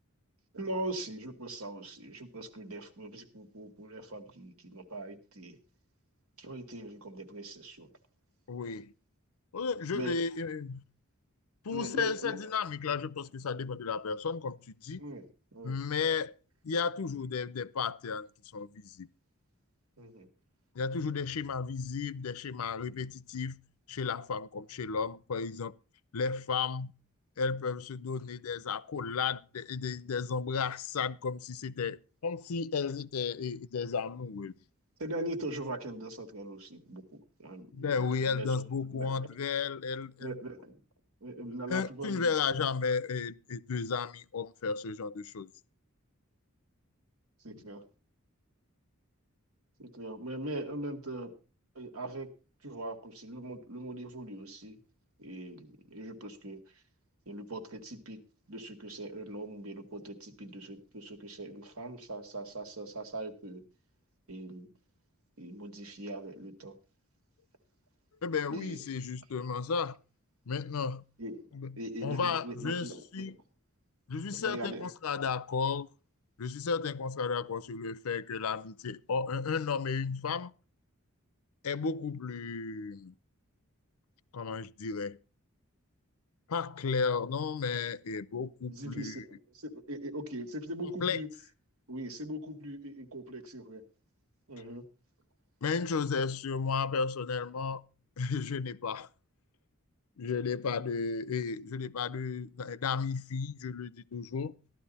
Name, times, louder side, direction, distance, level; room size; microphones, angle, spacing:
voice 1, 0.5-5.6 6.4-7.9 9.9-10.1 11.7-12.4 15.0-15.3 15.5-15.8 20.0-20.3 35.0-38.6 38.9-39.3 40.2-40.8 41.2-42.3 47.4-47.8 49.8-51.3 51.8-52.3 52.6-54.8 55.2-56.6 57.3-58.2 58.5-63.6 64.3-64.7 65.4-66.8 68.5-68.8 71.2-71.4 71.8-73.4 74.3-74.9 88.7-89.2 89.5-91.3 91.9-93.8 94.5-94.9, right 1 dB, 85° right, 2.1 m, -41 dB
voice 2, 8.5-8.9 9.5-10.8 11.6-15.0 15.6-16.3 16.6-19.1 20.7-23.6 23.9-25.7 26.1-26.9 27.4-34.5 37.7-40.4 41.7-45.5 68.2-70.0 70.5-71.0 71.5-73.3 74.1-75.9 76.4-80.5 81.6-83.1 84.3-85.2 86.5-89.2 91.0-91.2 95.6-97.8 98.2-99.1 100.2-104.5, left 5 dB, 85° left, 0.6 m, -33 dB
15.0 x 12.0 x 4.2 m
head